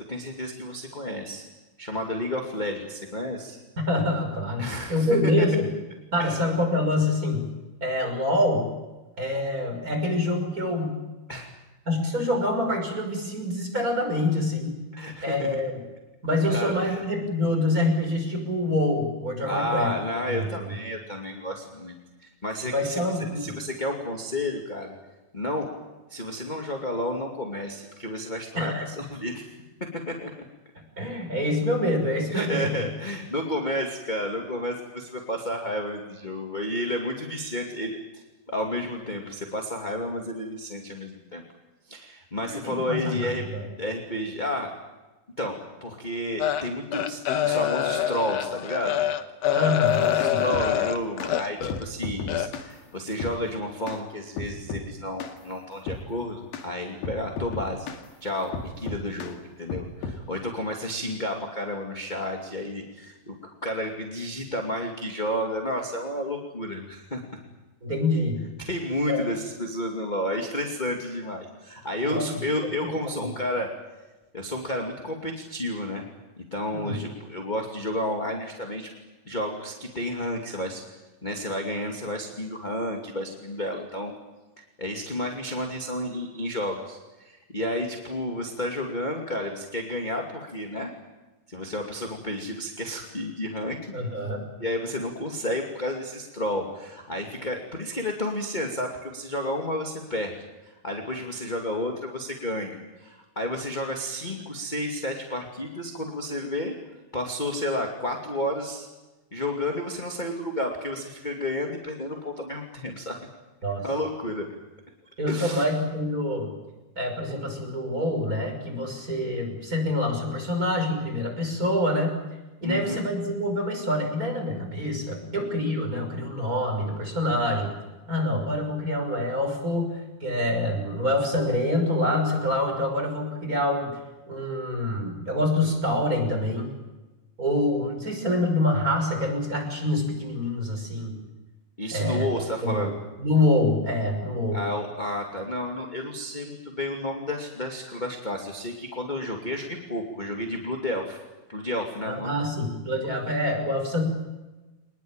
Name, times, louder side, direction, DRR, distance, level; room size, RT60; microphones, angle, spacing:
voice 1, 0.0-1.4 1.8-3.6 4.6-5.5 6.2-6.4 11.3-11.5 14.9-15.6 16.5-17.0 19.5-22.0 22.2-23.0 23.4-24.9 25.3-25.7 26.1-29.5 30.1-30.3 32.3-41.4 41.9-43.4 43.8-44.7 45.4-49.0 50.2-57.9 58.2-63.4 63.6-67.2 68.6-73.7 74.3-76.0 76.4-78.9 79.3-80.8 81.2-84.1 84.6-90.9 91.5-93.9 94.6-106.7 107.1-108.9 109.3-113.2 113.8-114.5 115.3-115.6 122.6-123.0 125.3-125.4 141.8-142.9 144.5-151.2 151.5-152.4, left 1 dB, 15° left, 2 dB, 2.0 m, -31 dB
voice 2, 3.9-5.7 6.1-7.5 7.8-8.7 9.2-11.0 11.9-14.8 15.2-15.8 16.2-19.9 20.3-20.7 22.6-23.6 28.6-28.9 31.0-32.8 42.5-43.7 49.5-50.4 67.8-68.4 69.1-69.2 72.1-72.3 73.2-73.3 76.7-77.0 93.9-94.4 113.6-113.9 115.2-116.5 116.9-122.2 122.6-127.7 128.1-134.0 134.3-136.7 137.4-141.2 141.9-142.3 142.6-142.9 143.2-144.6 152.0-154.0, left 1 dB, 20° right, 2 dB, 6.5 m, -26 dB
sound 1, 46.4-51.8 52.3-52.5, left 11 dB, 60° left, 1.9 m, -25 dB
sound 2, 49.9-50.7 51.2-51.3 51.7-52.7 53.2-53.4 53.9-54.0 54.4-54.9 55.2-55.4 55.9-56.1 56.5-56.7 57.0-58.1 58.5-59.4 59.7-60.2, left 4 dB, 75° left, 4.0 m, -34 dB
25.5 x 20.5 x 9.1 m, 1.1 s
omnidirectional pair, 4.3 m